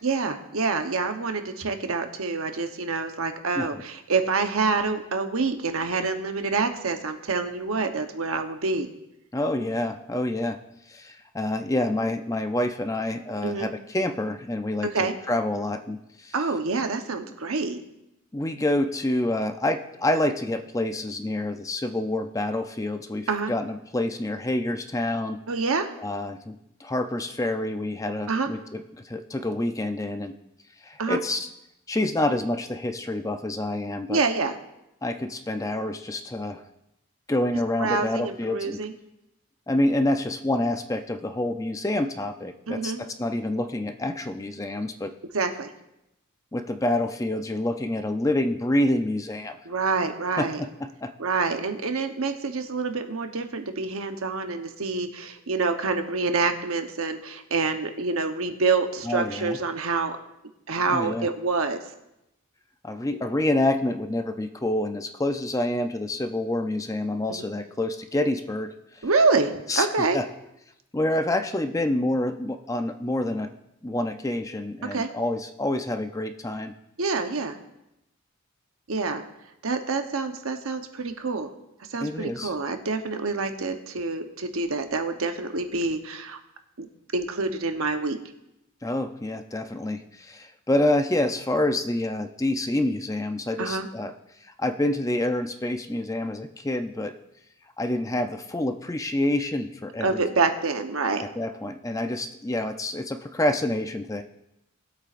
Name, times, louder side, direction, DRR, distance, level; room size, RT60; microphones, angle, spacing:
voice 1, 0.0-8.9 13.4-13.7 14.8-15.1 16.3-17.8 23.3-23.5 25.5-25.9 28.3-28.5 31.0-31.2 34.1-34.6 37.8-38.9 42.7-43.0 45.3-45.7 49.6-50.6 51.2-60.2 60.7-61.8 67.3-67.4 69.0-70.2 74.9-75.1 77.0-77.6 78.9-79.2 79.6-81.5 81.9-86.4 86.8-86.9 87.1-88.2 93.6-93.9 100.0-101.2, right 4 dB, 80° right, 6 dB, 1.0 m, -27 dB
voice 2, 9.3-10.6 10.9-16.3 18.3-25.4 26.0-30.3 30.8-31.5 31.9-34.2 35.0-36.6 37.3-38.8 39.7-45.1 46.5-49.6 50.4-51.1 59.0-59.6 60.9-61.3 62.8-68.7 69.7-69.9 70.1-70.3 70.9-73.5 73.8-76.7 82.0-82.5 88.8-94.1 94.4-97.1 97.8-100.2 101.2-104.2, left 1 dB, 15° left, 7 dB, 0.4 m, -27 dB
19.0 x 8.4 x 2.5 m, 0.87 s
head